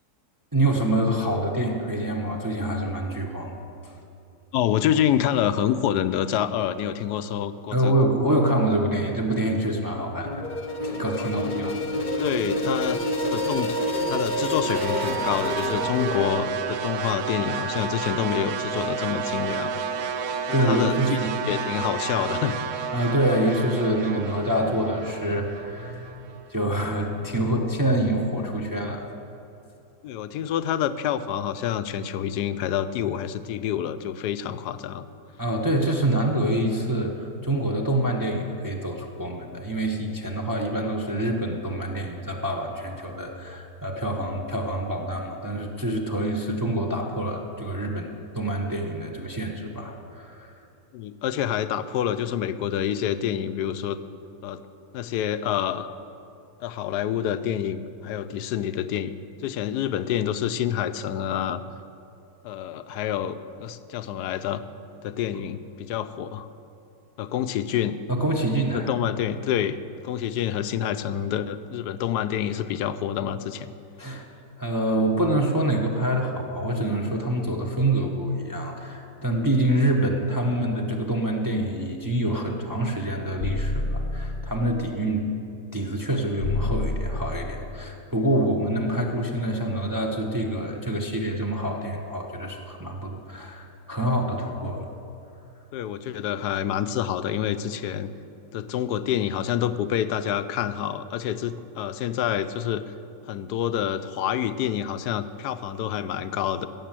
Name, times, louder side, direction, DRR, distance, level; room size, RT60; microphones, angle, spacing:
voice 1, 0.5-3.5 3.8-3.9 7.7-10.5 10.8-11.7 12.1-12.2 20.5-21.3 22.9-29.0 35.4-50.5 68.1-68.9 74.0-74.2 74.6-85.3 85.7-94.9, right 1 dB, 15° right, 0 dB, 0.8 m, -26 dB
voice 2, 4.5-7.9 11.2-11.8 12.2-13.0 13.3-13.8 14.1-19.8 20.5-21.2 21.4-22.6 30.0-35.0 50.9-54.0 54.4-54.6 54.9-55.9 56.6-59.1 59.4-61.6 62.4-64.6 65.0-66.5 67.2-68.0 68.7-73.7 95.7-98.1 98.5-102.9 103.3-106.7, left 10 dB, 90° left, 12 dB, 1.2 m, -27 dB
sound 1, 10.2-16.3, equal, 35° left, 1.0 m, -27 dB
sound 2, 14.6-26.9, right 6 dB, 80° right, 1.2 m, -31 dB
sound 3, 83.4-84.8 86.4-87.8, left 2 dB, 65° left, 0.5 m, -29 dB
16.0 x 7.5 x 7.5 m, 2.6 s
omnidirectional pair, 1.7 m